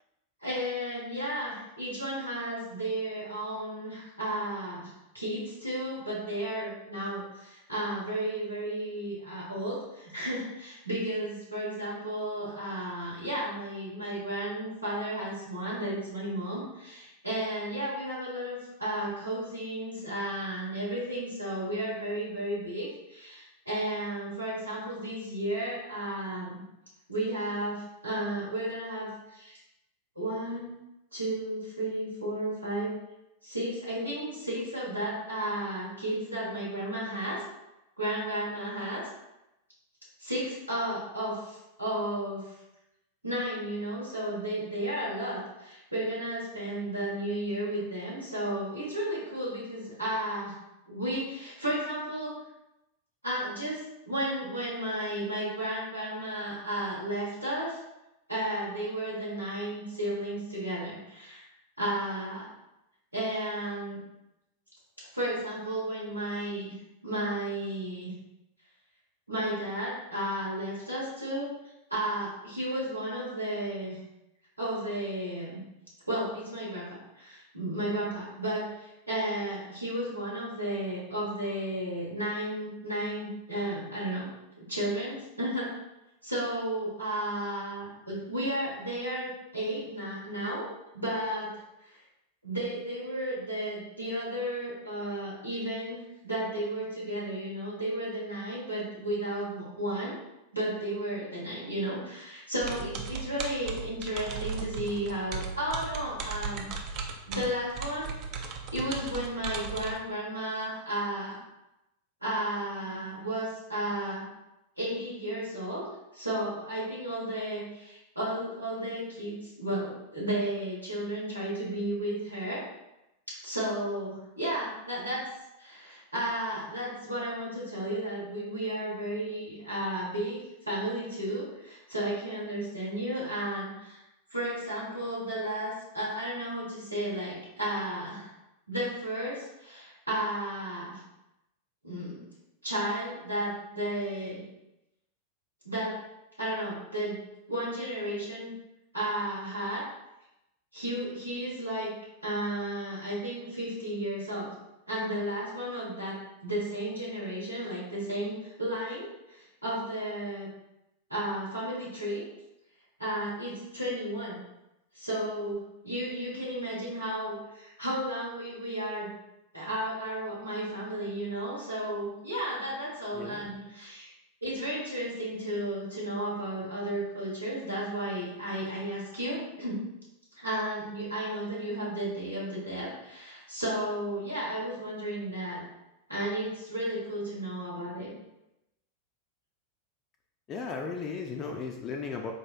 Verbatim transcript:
And yeah, each one has their own uh kids too, but they are now uh very very uh, old. Because for example, uh yeah, my my grandfather has one that it's my mom. And yeah, we have a lot of uh cousins and everything, so we are very very big. And for example, this year, um we have uh we're gonna have one, two, three, four, five, six. I think six of that uh kids that my grandma has, grand grandma has. Six uh of of nine, you know, so they they are a lot. We're gonna spend the new year with them, so it's really cool because uh we, for example, uh just when when my my grand grandma uh left us, uh they were the nine siblings together. uh and for example, when my my my dad uh left us too, uh he was one of the of the well, it's my grandpa, my grandpa, but uh he was one of the of the nine nine uh I don't know, children. So uh we are they are eight na- now, but they they were the the other uh even that they were together, you know, they were the nine but without w- one, but they were the nine, you know. So it's, it's really interesting to see how, oh no, um the last one, it was when my grand grandma uh uh was uh eighty years old. So I think all the all all the kids, well, the children try to be with her. So yeah, that that's uh that's what I want to tell you, that we we are very uh big family too, so I can understand you. And for example, the last, uh, I don't know how to say it, like uh the first uh mm, child that the that I don't know, the one generation uh had, he he is like uh I think fifty years old, and the last one of that, the same generation, like the same line of the uh family tree, uh it's twenty-one. So you you can imagine how how long we we are are, are my family, you know. So yeah, that that's all. Yeah. And it's very interesting to to know about other cultures. That's why i i ask you. And you, I know that you have the Day of the Dead. So yeah, I was wondering that, and it's really cool to know about it. Yeah, it really is. You know, it's learning about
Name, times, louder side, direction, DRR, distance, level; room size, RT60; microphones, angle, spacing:
voice 1, 0.4-26.6 27.1-29.6 30.1-30.8 31.1-32.9 33.4-37.4 38.0-39.0 40.2-42.5 43.2-50.6 50.9-52.3 53.2-57.8 58.3-61.4 61.8-62.5 63.1-64.0 65.0-66.7 67.0-68.1 69.3-71.5 71.9-74.0 74.6-75.6 76.1-76.9 77.1-84.3 84.6-85.7 86.2-90.6 90.9-91.5 91.8-92.0 92.4-100.2 100.5-106.7 107.3-108.1 108.4-111.4 112.2-114.2 114.8-115.9 116.1-122.6 123.3-125.2 125.6-130.4 130.7-134.0 134.3-138.3 138.7-141.0 141.8-142.2 142.6-144.4 145.6-145.9 146.4-147.2 147.5-148.5 148.9-149.8 150.7-151.9 152.2-154.5 154.9-156.2 156.4-160.5 161.1-162.3 163.0-164.4 164.9-165.6 165.8-169.1 169.5-174.1 174.4-179.8 180.4-185.6 186.1-188.1, right 1 dB, 85° right, -8 dB, 1.2 m, -33 dB
sound 1, 102.6-110.0, right 5 dB, 40° right, 0.5 m, -37 dB
voice 2, 173.2-173.5 190.5-192.3, left 5 dB, 30° left, 2 dB, 0.3 m, -36 dB
4.4 x 3.0 x 2.4 m, 0.91 s
figure-of-eight pair, 90°, 0 cm